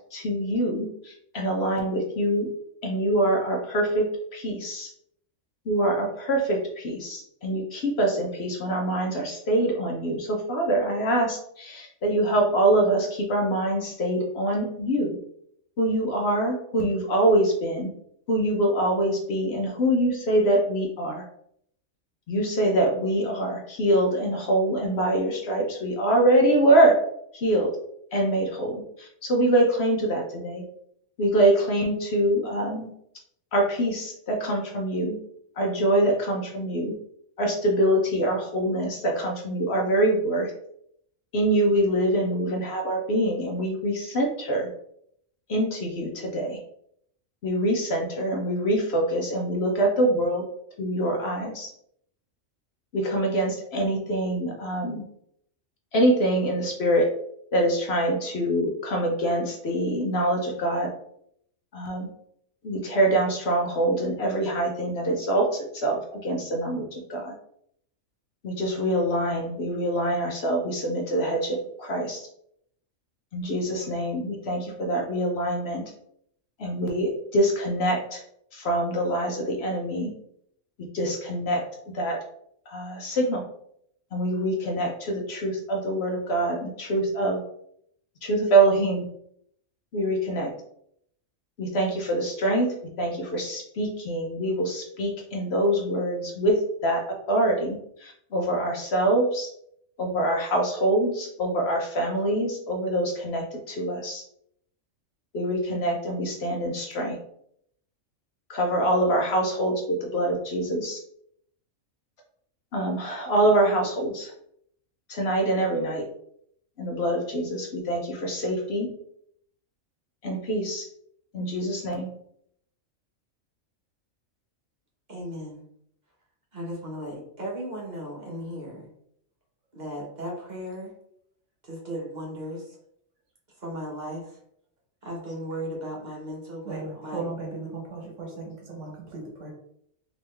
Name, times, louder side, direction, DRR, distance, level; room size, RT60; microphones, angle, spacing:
voice 1, 0.1-2.5 2.8-4.9 5.7-15.2 15.8-17.9 18.3-21.2 22.3-26.9 27.3-27.7 28.1-30.6 31.2-32.9 33.5-35.2 35.6-36.9 37.4-40.5 41.3-44.7 45.5-46.6 47.4-50.4 50.8-51.7 52.9-55.0 55.9-57.1 57.5-60.9 61.7-62.1 62.6-67.3 68.4-72.3 73.3-75.8 76.6-78.2 78.5-80.1 80.9-81.6 81.9-82.2 82.7-83.4 84.1-87.4 88.2-89.0 89.9-90.5 91.6-97.0 97.3-97.7 98.0-99.5 100.0-104.2 105.3-107.2 108.5-111.0 112.7-114.3 115.1-116.0 116.8-118.9 120.2-120.8 121.3-122.1, right 1 dB, 60° left, 0 dB, 0.9 m, -24 dB
voice 2, 125.1-125.6 126.5-128.9 129.7-130.9 131.6-132.8 133.6-134.4 135.0-137.2, equal, 35° right, -3 dB, 1.1 m, -36 dB
voice 3, 136.6-139.5, right 3 dB, 65° right, -1 dB, 1.4 m, -36 dB
3.4 x 3.0 x 3.2 m, 0.71 s
omnidirectional pair, 1.4 m